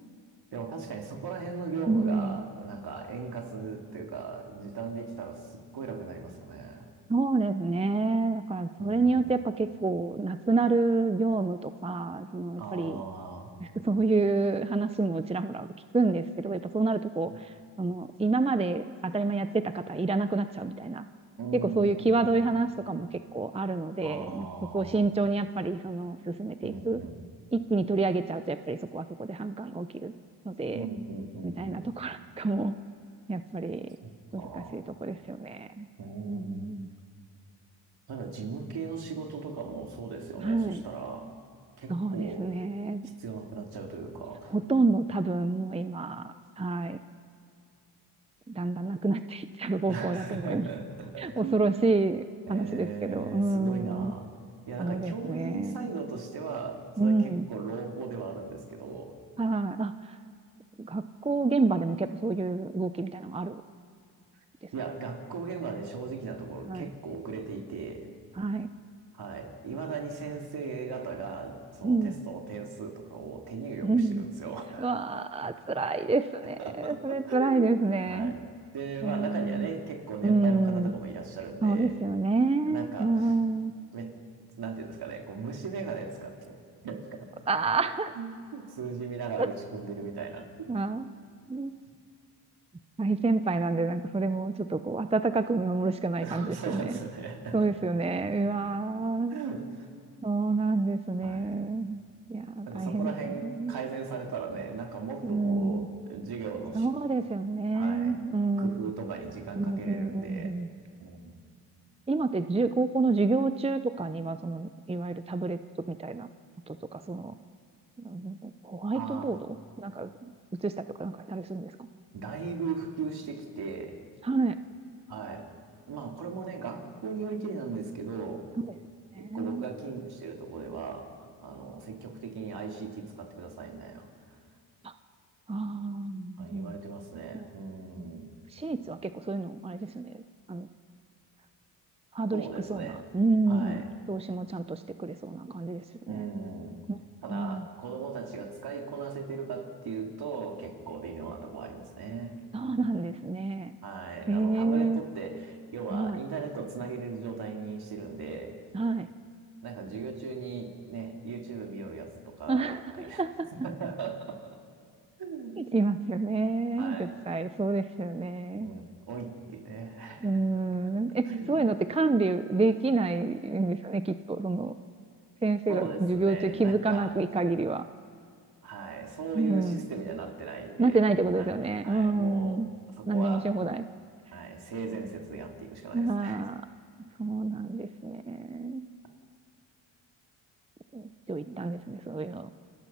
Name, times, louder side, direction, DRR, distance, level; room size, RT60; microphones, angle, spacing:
voice 1, 0.5-6.8 8.8-9.1 12.6-13.5 21.4-22.4 24.0-25.0 26.6-27.2 30.7-31.9 34.0-34.8 36.0-36.8 38.1-41.4 41.8-42.5 43.0-44.5 49.9-51.8 52.5-54.3 54.7-59.2 64.7-68.1 69.1-74.9 76.6-78.4 78.7-82.0 82.6-83.3 83.9-84.1 84.6-87.3 88.1-90.7 96.2-97.7 98.4-98.7 99.3-99.7 101.2-101.6 102.7-106.9 107.7-108.2 108.6-110.6 111.0-111.4 118.9-119.3 122.1-123.9 125.1-125.5 125.9-128.5 129.2-134.1 136.4-138.3 142.3-143.0 143.5-143.9 146.1-146.8 147.2-152.4 153.8-158.6 159.6-163.2 163.6-164.5 165.2-165.6 166.8-167.1 168.6-170.4 170.8-170.9 171.3-171.5 175.7-177.1 178.6-181.5 181.8-182.6 183.0-183.5 184.3-186.4, right 5 dB, 60° right, 3 dB, 3.0 m, -38 dB
voice 2, 1.9-2.4 7.1-13.0 13.6-15.7 15.9-21.1 21.5-24.5 24.7-27.0 27.5-30.1 30.5-30.9 31.4-32.8 33.3-34.0 34.3-35.9 36.3-36.9 40.4-40.8 41.9-43.0 44.5-47.0 48.5-50.7 51.2-54.1 54.8-55.9 57.0-57.5 59.4-60.2 60.8-63.6 66.7-66.9 68.4-68.7 71.8-72.1 73.8-74.2 74.8-78.3 79.0-79.7 80.2-80.9 81.6-83.7 87.5-88.1 89.4-89.5 90.7-91.1 91.5-91.7 93.0-97.0 97.5-99.4 100.2-102.0 102.3-103.7 105.2-105.9 106.7-108.9 109.6-110.7 112.1-115.6 115.9-116.3 116.7-117.3 118.0-119.4 119.8-120.3 120.6-121.7 124.2-124.6 129.1-129.6 134.8-134.9 135.5-136.7 137.3-137.4 138.0-138.1 138.5-140.2 140.5-140.7 142.1-142.9 143.1-143.8 144.1-145.8 146.9-147.0 147.3-147.6 152.5-153.7 154.3-155.0 155.9-156.2 158.7-159.1 162.5-163.5 165.6-168.7 170.2-174.7 175.4-177.8 179.3-179.8 180.8-182.7 183.1-183.8 185.9-186.6 187.2-188.8 190.9-192.5, right 3 dB, 15° right, 11 dB, 0.8 m, -28 dB
29.0 x 18.5 x 5.8 m, 2.3 s
supercardioid pair, 60°, 43 cm